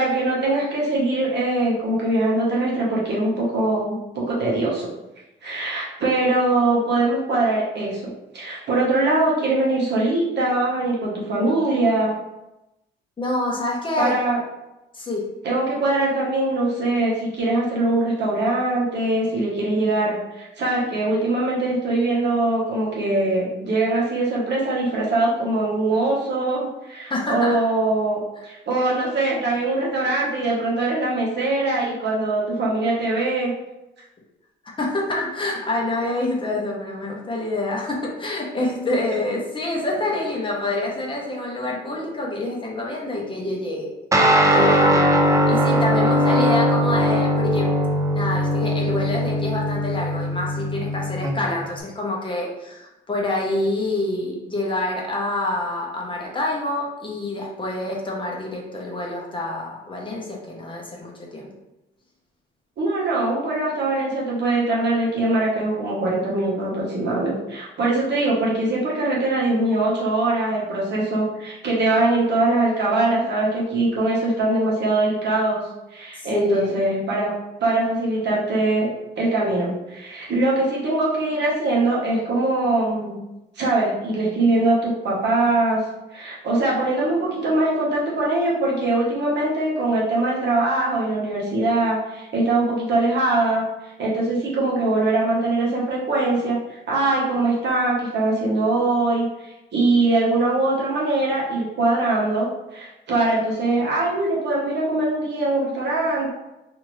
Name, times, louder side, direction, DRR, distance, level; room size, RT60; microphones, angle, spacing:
voice 1, 0.0-4.9 5.4-12.2 14.0-14.4 15.4-33.5 62.8-75.6 75.9-77.3 77.6-78.9 79.2-83.2 83.6-85.8 86.1-93.6 94.0-106.3, right 2 dB, 60° right, -5 dB, 1.1 m, -22 dB
voice 2, 13.2-14.2 14.9-15.3 27.1-27.6 34.8-43.9 44.5-47.7 48.1-61.5 76.1-76.8, left 2 dB, 25° left, -2 dB, 0.8 m, -26 dB
Guitar, 44.1-51.8, equal, 15° right, 0.4 m, -20 dB
2.7 x 2.6 x 3.1 m, 0.95 s
cardioid pair, 90°, 20 cm